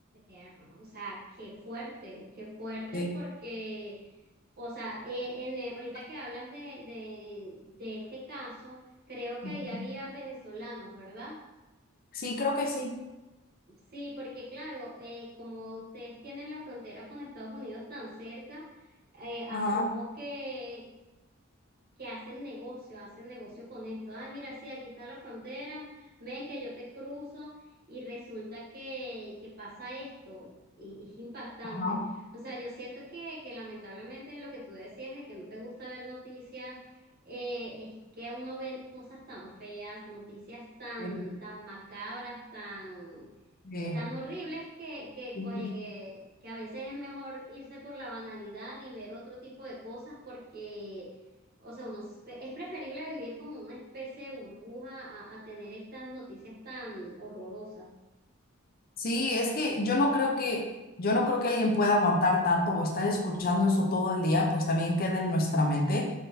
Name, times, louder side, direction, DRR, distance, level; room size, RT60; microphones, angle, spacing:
voice 1, 0.3-4.0 4.6-8.8 9.1-11.4 13.9-18.7 19.1-20.8 22.0-27.6 27.9-32.0 32.3-36.8 37.2-43.3 43.9-51.1 51.6-57.9, equal, 45° right, -5 dB, 1.4 m, -41 dB
voice 2, 12.1-13.0 19.5-19.9 31.6-32.0 41.0-41.2 43.6-44.0 45.4-45.7 59.0-60.7 61.0-66.1, left 2 dB, 45° left, 1 dB, 0.6 m, -27 dB
3.6 x 3.4 x 4.2 m, 1.0 s
head